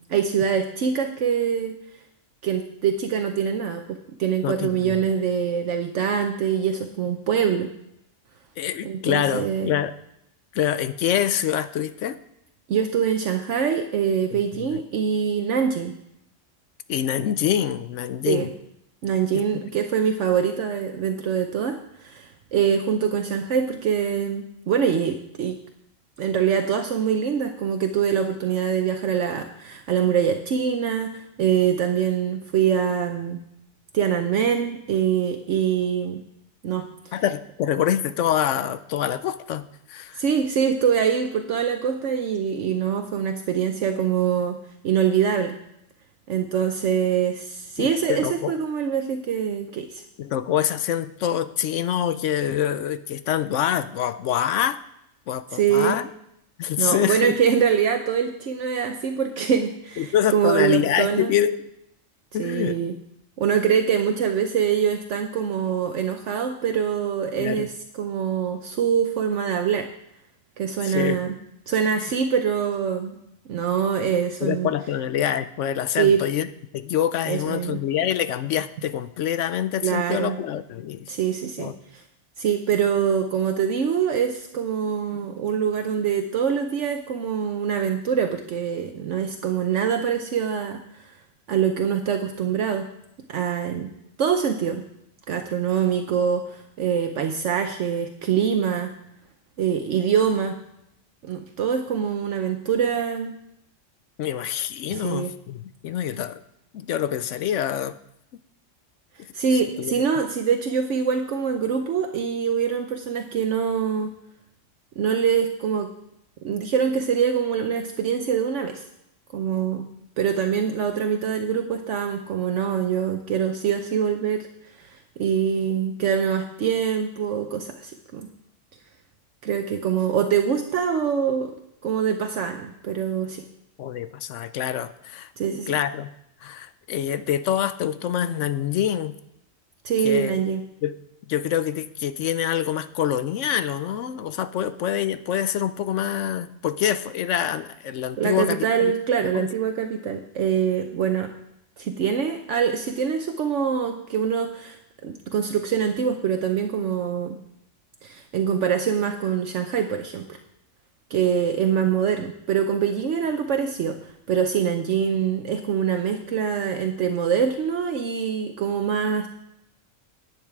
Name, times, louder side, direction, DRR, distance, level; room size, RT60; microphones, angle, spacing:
voice 1, 0.1-1.8 2.4-7.7 8.8-9.8 12.7-15.9 18.3-18.5 19.0-25.6 26.2-33.4 33.9-36.2 36.6-37.1 40.2-45.6 46.3-50.0 55.5-56.0 56.8-61.3 62.4-62.9 63.4-69.9 70.6-71.3 71.7-73.2 73.5-74.7 76.0-76.2 77.3-77.8 79.8-80.4 81.1-82.0 82.4-91.1 91.5-92.9 93.3-93.9 94.2-94.8 95.3-98.9 99.6-100.6 101.2-103.3 104.9-105.3 109.3-114.1 115.0-115.9 116.4-118.9 119.3-119.9 120.2-124.5 124.8-128.3 129.4-131.6 131.8-133.4 135.4-135.7 139.8-140.6 148.2-151.3 151.8-157.4 158.0-160.4 161.1-169.3, right 7 dB, 70° right, 5 dB, 1.0 m, -24 dB
voice 2, 4.4-5.0 8.6-9.9 10.5-12.2 14.3-14.6 16.9-18.5 37.1-40.2 47.8-48.5 50.2-54.8 55.3-56.1 56.6-57.3 60.0-61.6 62.3-62.8 67.4-67.7 70.8-71.2 74.4-76.5 76.7-81.1 81.6-81.7 104.2-106.4 106.7-108.0 109.8-109.9 133.8-135.3 135.7-136.1 136.4-139.1 140.0-140.3 140.8-141.0 141.3-148.9 149.3-149.5, left 10 dB, 75° left, 13 dB, 0.9 m, -25 dB
10.5 x 9.7 x 4.7 m, 0.79 s
omnidirectional pair, 1.3 m